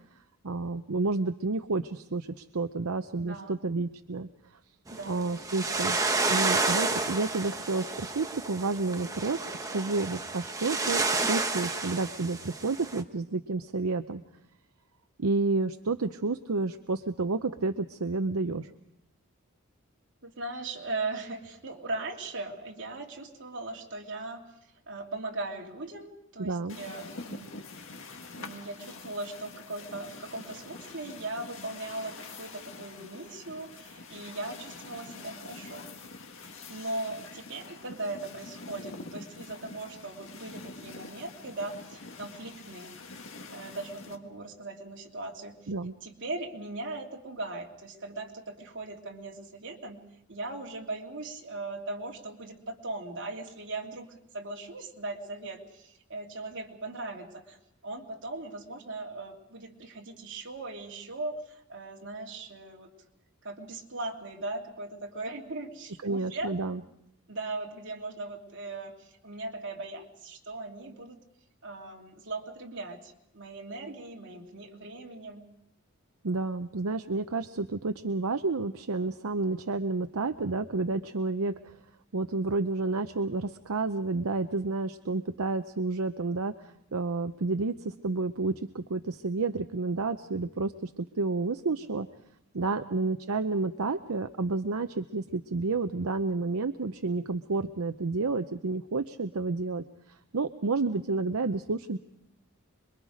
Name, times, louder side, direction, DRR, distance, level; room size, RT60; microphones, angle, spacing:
voice 1, 0.4-4.3 5.1-6.0 6.3-14.2 15.2-18.7 26.4-26.8 45.7-45.9 66.0-66.8 76.2-81.8 82.1-92.1 92.5-102.0, right 3 dB, 75° right, 8 dB, 0.7 m, -30 dB
voice 2, 3.1-3.6 4.9-5.2 20.2-24.5 24.9-27.6 28.3-35.9 36.4-43.0 43.5-45.7 46.0-57.6 57.8-62.9 63.4-66.8 67.3-71.2 71.6-75.5 92.5-93.0, right 2 dB, 55° right, 0 dB, 3.0 m, -39 dB
sound 1, 4.9-13.0, right 3 dB, 15° right, 1.3 m, -30 dB
sound 2, 26.7-44.2, left 3 dB, 60° left, 1.8 m, -45 dB
26.5 x 23.0 x 5.1 m, 0.79 s
head